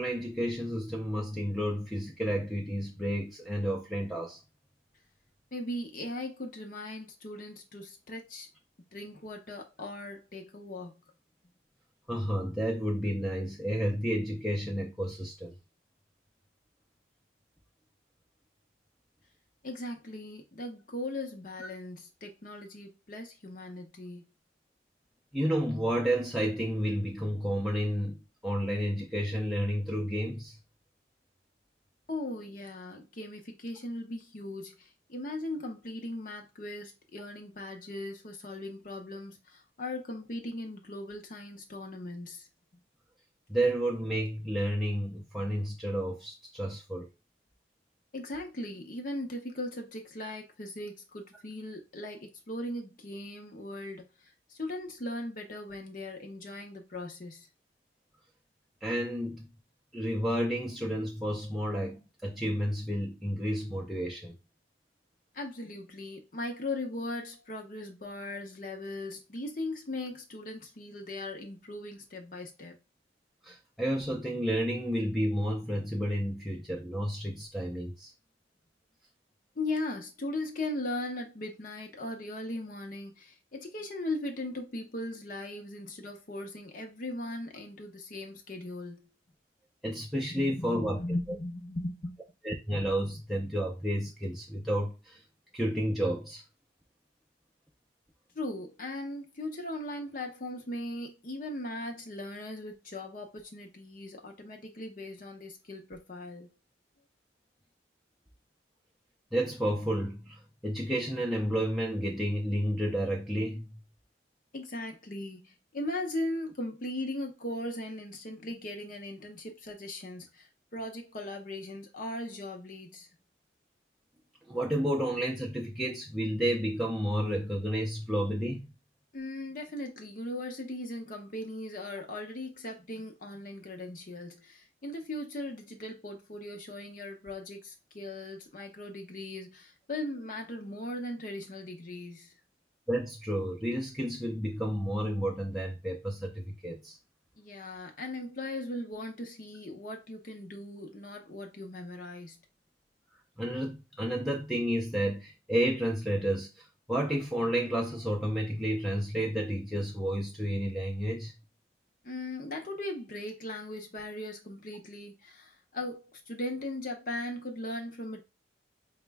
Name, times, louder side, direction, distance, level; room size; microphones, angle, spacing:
voice 1, 0.0-4.4 12.1-15.5 21.6-21.7 25.3-30.6 43.5-47.1 58.8-59.5 59.9-64.4 73.4-78.1 89.8-91.0 92.4-95.2 95.5-96.4 109.3-113.8 124.5-128.7 142.9-147.0 153.4-161.3, equal, ahead, 0.5 m, -31 dB
voice 2, 5.5-8.5 8.9-10.9 19.6-24.2 32.1-42.5 48.1-57.5 65.3-72.8 79.6-89.1 90.3-92.2 98.3-106.5 114.5-123.1 129.1-142.3 147.4-152.4 162.0-168.2, left 1 dB, 45° left, 0.7 m, -38 dB
4.9 x 2.1 x 3.4 m
head